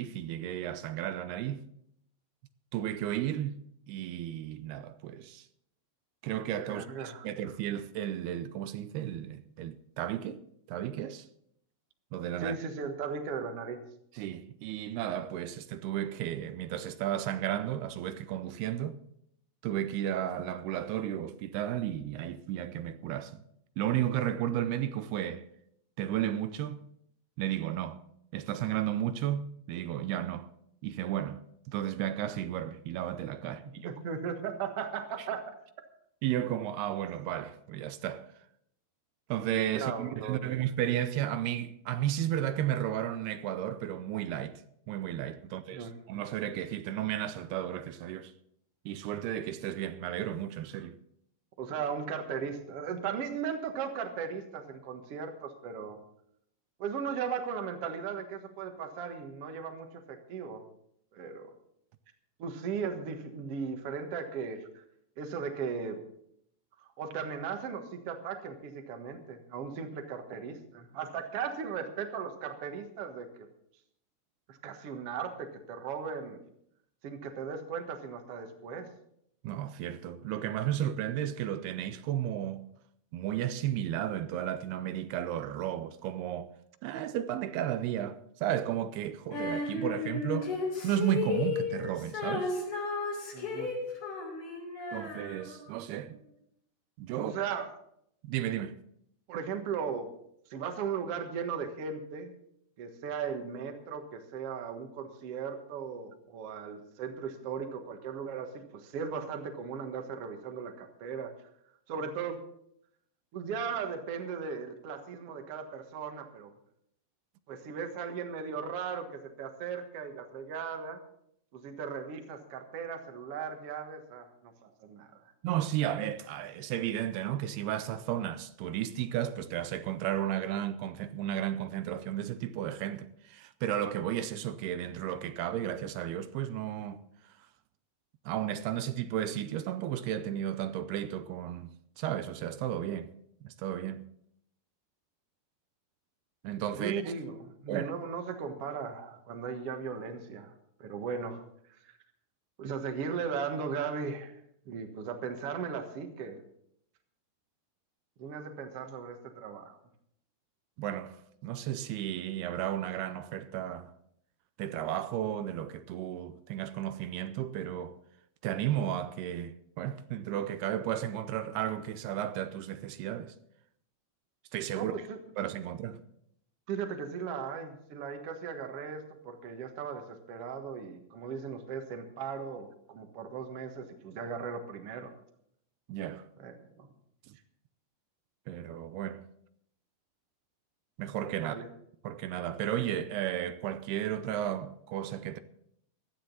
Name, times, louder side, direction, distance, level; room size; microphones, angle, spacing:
voice 1, 0.0-1.6 2.7-3.6 3.9-5.5 6.2-10.4 10.7-11.3 12.1-12.6 14.1-19.0 19.6-23.4 23.8-25.5 26.0-26.8 27.4-28.0 28.3-30.5 30.8-34.0 36.2-38.3 39.3-44.6 44.9-48.3 48.9-51.0 79.4-82.7 83.1-86.5 86.8-90.6 90.8-92.5 94.9-96.2 97.0-97.3 98.2-98.8 125.4-137.3 138.3-143.1 143.4-144.1 146.4-147.1 147.7-147.9 160.8-161.2 161.4-163.9 164.6-168.0 168.4-173.3 174.5-174.9 175.4-176.0 185.9-186.3 187.3-187.4 188.5-189.2 191.0-191.6 192.0-195.4, right 11 dB, 85° right, 2.7 m, -33 dB
voice 2, 6.7-7.3 12.4-13.9 33.8-35.4 39.7-40.6 45.7-46.0 51.6-56.0 56.8-60.6 61.1-61.5 62.4-64.8 65.2-66.0 66.8-73.5 74.5-76.4 77.0-78.9 93.3-93.8 97.2-97.7 99.3-100.1 100.5-102.3 102.8-111.3 111.9-112.4 113.3-116.5 117.5-121.0 121.5-125.2 146.8-150.5 150.8-151.4 151.8-151.9 152.6-154.4 154.7-156.4 158.2-159.8 174.7-175.2 176.7-185.2 186.4-186.9 191.4-191.7, right 6 dB, 55° right, 1.7 m, -37 dB
Female singing, 89.3-95.8, left 4 dB, 50° left, 4.2 m, -34 dB
16.0 x 12.0 x 4.0 m
omnidirectional pair, 4.6 m